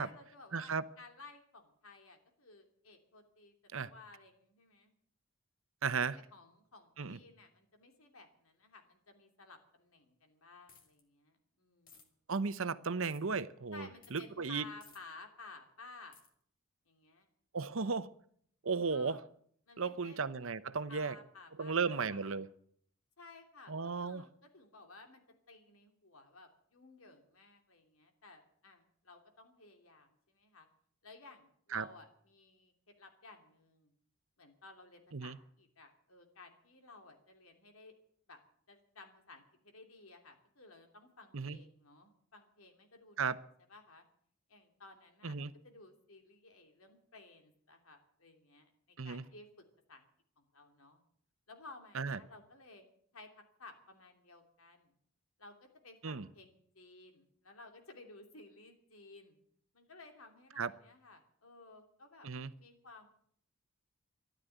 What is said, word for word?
เราจะแบบว่านะครับการไล่ของไทยอะก็คือ เอท โปรตีน แต่อา ตัวอะไรอย่างงี้ใช่ไหม? อะฮะ แต่ของ ของอืม ๆ จีนน่ะมันจะไม่ใช่แบบนั้นน่ะค่ะ มันจะมีสลับตำแหน่งกันบ้าง อะไรอย่างเงี้ย อืม อ้อ มีสลับตำแหน่งด้วย โอ้โฮ ใช่ มันจะลเึปกเ็นปเข้าไปอีา ก ป๋า ป่า ป้า อย่างเงี้ย โอ้โฮ โอ้โฮ เออ มันแล้วคุณจเป็นแค่ ำยังไง? ก็ต้องปแยา ก ป่า ปก็ต้้อา งเริ่มใหม่หมดเลย ใช่ค่ะ อ๋อ ก็คือ ก็ถึงบอกว่ามันจะตีในหัวแบบยุ่งเหยิงมาก อะไรอย่างเงี้ย แต่ อะ เราก็ต้องพยายาม ใช่ไหมคะ แล้วอย่างเรคราับ อะมีเคล็ดลับอย่างหนึ่ง เหมือนตอนเราเรียนภอาือษฮาึ อังกฤษอะ เออ การที่เราอะจะเรียนให้ได้แบบ จะจำภาษาอังกฤษให้ได้ดีอะค่ะ ก็คือเราจะต้องฟังเพอือฮึ ลงเนาะ ฟังเพลงไม่ก็ดูครหนััง บ ใช่เปล่าคะ อย่างตอนนั้นนอ่ืะอฮเรึ าก็จะดูซีรีส์ไอ้เรื่อง Friends อะค่ะ อะไรอย่างเงี้ย ในกอือฮาึ รที่ฝึกภาษาอังกฤษของเราเนาะ แล้วพอมาออันเนี้ยา เราก็เลยใช้ทักษะประมาณเดียวกัน เราก็จะไปอฟืังเพลม งจีน แล้วเราก็จะไปดูซีรีส์จีน มันก็เลยทำให้เรคราับ เนี่ยค่ะ เออ ก็แบบอือฮึ มีความ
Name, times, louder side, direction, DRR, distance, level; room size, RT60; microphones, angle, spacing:
voice 1, 0.0-4.9 6.3-12.1 13.7-16.2 16.8-17.3 18.9-19.2 19.7-20.2 20.9-22.4 23.2-25.2 25.5-30.7 31.0-33.9 34.4-37.9 38.3-38.4 38.7-43.3 43.7-44.0 44.5-50.0 50.4-51.0 51.5-52.9 53.1-54.9 55.4-59.4 59.7-62.3 62.6-63.1, left 3 dB, 85° left, 5 dB, 3.0 m, -56 dB
voice 2, 0.5-0.8 3.7-3.9 5.8-6.2 7.0-7.2 12.3-14.6 17.5-18.1 18.6-19.2 19.8-21.2 21.6-22.5 23.7-24.2 31.7-31.9 35.1-35.4 41.3-41.6 43.2-43.4 45.2-45.5 49.0-49.2 51.9-52.2 56.0-56.3 60.6-60.7 62.2-62.5, right 5 dB, 70° right, 14 dB, 0.8 m, -35 dB
sound 1, 10.7-11.0 11.9-12.1 13.0-13.2 14.0-14.2 14.8-15.0 16.1-16.3, left 5 dB, 40° left, 2.6 m, -59 dB
13.5 x 11.5 x 9.1 m, 0.64 s
head